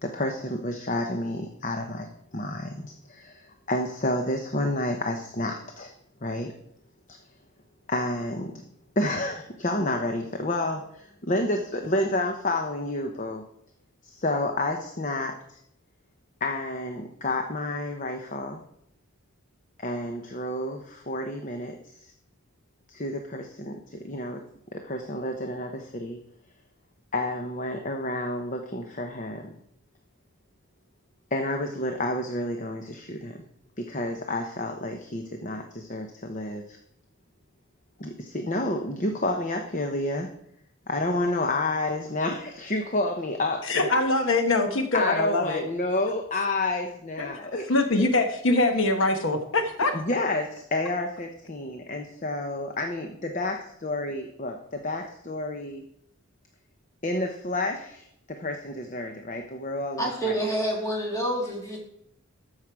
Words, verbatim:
the person was driving me out of my mind. And so this one night I snapped, right? And y'all not ready for, well, Linda, Linda, I'm following you, boo. So I snapped and got my rifle and drove forty minutes to the person, to, you know, the person who lived in another city, and went around looking for him. And I was lit, I was really going to shoot him because I felt like he did not deserve to live. See, no, you called me up here, Leah. I don't want no eyes now. You called me up. I love it. No, keep going. I, don't I love want it. No eyes now. Listen, you had you had me in rifle. Yes, A R fifteen. And so, I mean, the backstory. Look, the backstory. In the flesh, the person deserved it, right? But we're all. I should have had one of those and just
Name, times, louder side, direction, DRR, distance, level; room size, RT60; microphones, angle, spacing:
voice 1, 0.0-2.1 2.3-5.9 6.2-6.5 7.1-7.2 7.9-8.5 9.0-13.4 14.0-15.3 16.4-18.6 19.8-22.1 22.9-24.4 24.7-26.2 27.1-29.5 31.3-33.4 33.8-36.8 38.0-40.3 40.9-43.9 44.9-47.6 49.9-55.8 57.0-60.3, left 1 dB, 35° left, 4 dB, 0.8 m, -30 dB
voice 2, 43.6-45.6 47.2-47.3 47.7-50.0, left 2 dB, 65° left, 5 dB, 1.1 m, -23 dB
voice 3, 60.0-61.8, right 1 dB, 15° left, -2 dB, 2.5 m, -28 dB
13.5 x 6.5 x 4.7 m, 0.74 s
head